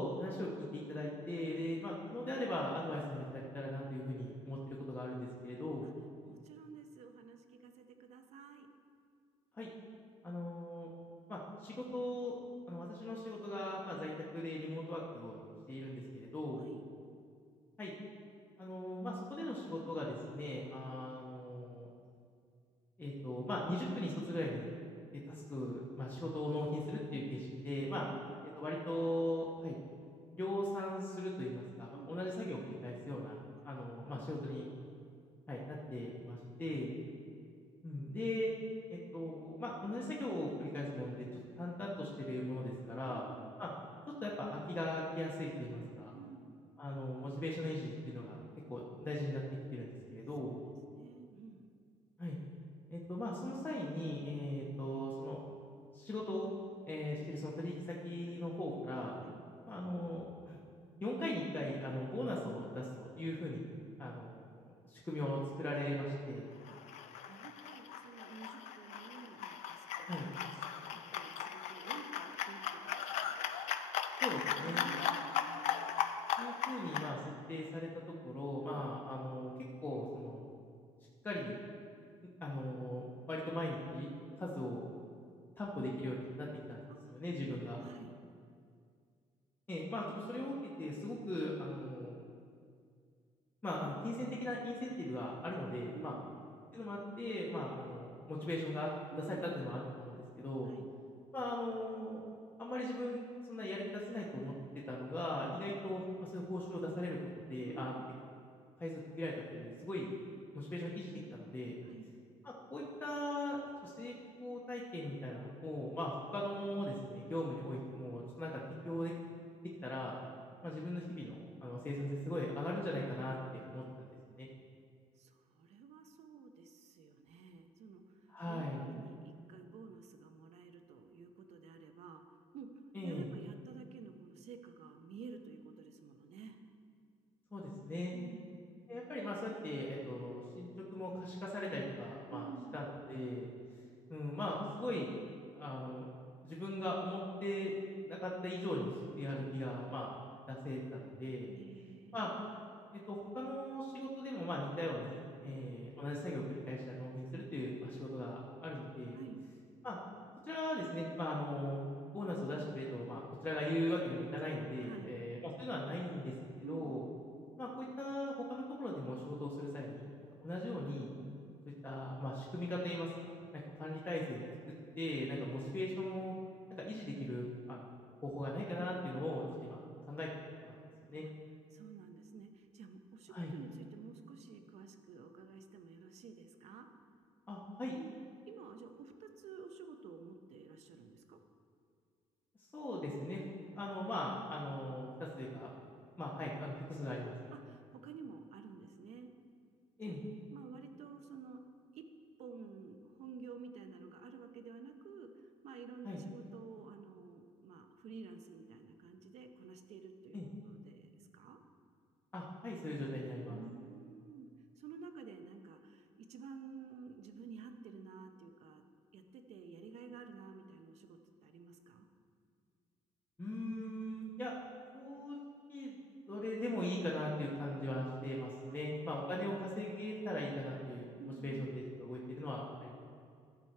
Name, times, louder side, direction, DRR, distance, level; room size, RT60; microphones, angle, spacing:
voice 1, 0.0-5.9 9.6-9.7 10.2-10.9 11.3-12.3 12.7-15.4 15.7-16.6 17.8-17.9 18.6-21.9 23.0-24.7 25.3-28.0 28.6-29.8 30.3-33.4 33.6-34.7 35.5-36.9 37.8-38.5 38.9-41.3 41.6-43.2 43.6-43.7 44.2-46.1 46.8-48.4 48.7-49.4 49.7-50.5 52.2-52.4 52.9-55.4 55.9-56.5 56.9-57.7 58.0-59.1 59.7-60.6 61.0-63.7 64.0-66.5 70.1-70.3 74.2-74.9 76.4-77.2 77.5-77.9 78.2-79.5 79.8-80.4 81.2-81.6 82.4-84.1 84.4-84.9 85.6-86.8 87.1-87.8 89.7-92.2 93.6-96.1 96.7-98.9 99.3-100.7 101.3-102.3 102.6-104.5 104.9-107.2 107.5-108.0 108.8-110.1 110.5-111.8 112.4-114.1 114.4-119.1 119.8-120.1 120.6-124.1 124.3-124.5 128.3-128.8 132.9-133.3 137.5-138.1 138.9-142.5 142.7-143.5 144.1-145.1 145.5-146.1 146.4-147.7 148.1-150.1 150.5-151.5 152.1-152.3 152.9-159.2 159.8-160.0 160.4-161.8 162.1-167.0 167.6-170.1 170.4-171.1 171.8-174.4 175.0-176.3 176.8-177.9 178.2-179.8 180.1-180.3 180.6-180.8 181.1-181.3 183.3-183.5 187.5-187.9 192.7-193.4 193.7-195.7 196.2-197.3 200.0-200.2 206.0-206.2 210.3-210.5 212.3-213.6 223.4-224.5 224.9-225.4 225.7-226.0 226.3-231.1 231.4-232.9, left 1 dB, 15° left, -4 dB, 1.1 m, -40 dB
voice 2, 6.2-8.7 13.9-14.0 16.6-16.8 27.9-28.6 31.9-32.1 34.1-34.6 36.7-37.0 43.0-43.5 46.1-46.7 50.9-51.6 59.2-59.4 66.7-66.8 67.2-73.4 74.6-75.7 78.7-78.8 84.3-84.4 86.9-87.0 87.4-88.2 95.9-96.3 99.1-99.5 100.6-100.9 105.4-105.6 107.6-108.1 111.8-112.1 125.2-128.0 128.5-132.2 132.5-132.7 133.0-136.6 138.1-138.8 142.3-142.8 151.4-152.5 155.4-155.6 159.1-159.4 164.7-165.2 166.6-167.0 171.2-171.4 175.4-175.5 181.1-181.3 181.7-186.9 188.0-188.1 188.5-191.4 197.5-199.3 200.1-200.2 200.5-201.6 201.9-202.0 202.4-210.4 210.6-211.6 213.5-214.5 214.8-218.8 219.1-222.1 228.7-229.3 231.2-231.7, right 5 dB, 70° right, 7 dB, 0.8 m, -52 dB
sound 1, 66.6-77.1, left 9 dB, 75° left, 0.5 m, -38 dB
14.5 x 6.2 x 4.4 m, 2.2 s
cardioid pair, 160°, 12 cm